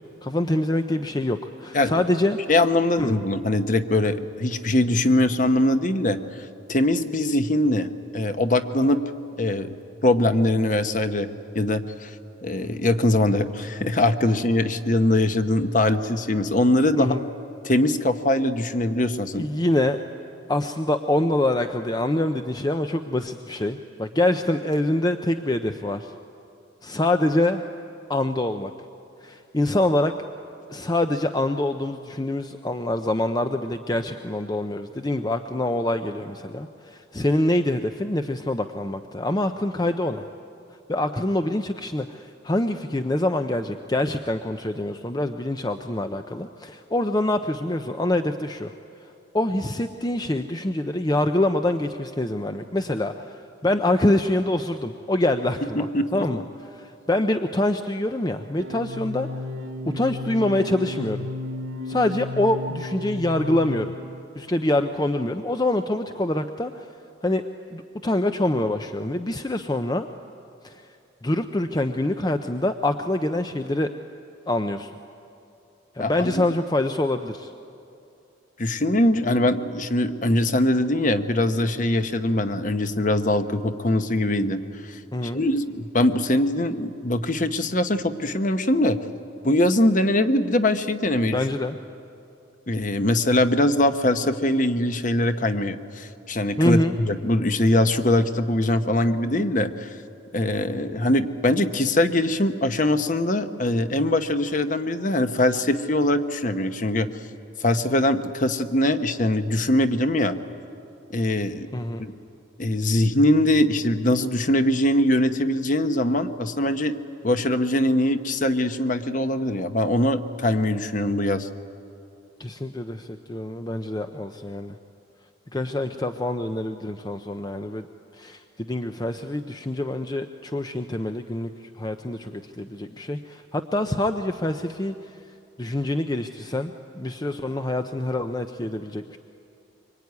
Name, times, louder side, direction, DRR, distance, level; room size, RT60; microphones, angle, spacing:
voice 1, 0.2-2.4 3.0-3.1 17.0-17.2 19.3-20.0 20.5-26.1 26.8-27.6 28.1-28.7 29.2-30.1 30.7-40.3 40.9-48.7 49.3-56.4 56.7-59.4 59.9-61.3 61.9-63.9 64.4-66.9 67.2-67.4 67.7-70.1 70.6-70.8 71.2-73.9 74.5-74.9 75.9-77.5 85.1-85.4 91.3-91.8 96.6-96.9 111.7-112.0 122.4-124.7 125.5-127.9 128.1-135.2 135.6-139.2, left 1 dB, 20° left, 7 dB, 0.6 m, -25 dB
voice 2, 2.5-6.2 6.7-9.0 9.4-9.7 10.0-11.3 11.5-12.1 12.4-17.2 17.6-19.5 55.8-56.1 76.0-76.4 78.6-89.0 89.4-91.5 92.7-99.9 100.3-107.1 107.6-110.4 111.1-111.7 112.0-112.1 112.6-117.0 117.2-121.5, left 1 dB, 40° left, 9 dB, 1.0 m, -22 dB
sound 1, 58.6-64.3, left 2 dB, 85° right, 1.8 m, -33 dB
24.5 x 24.0 x 9.6 m, 2.6 s
head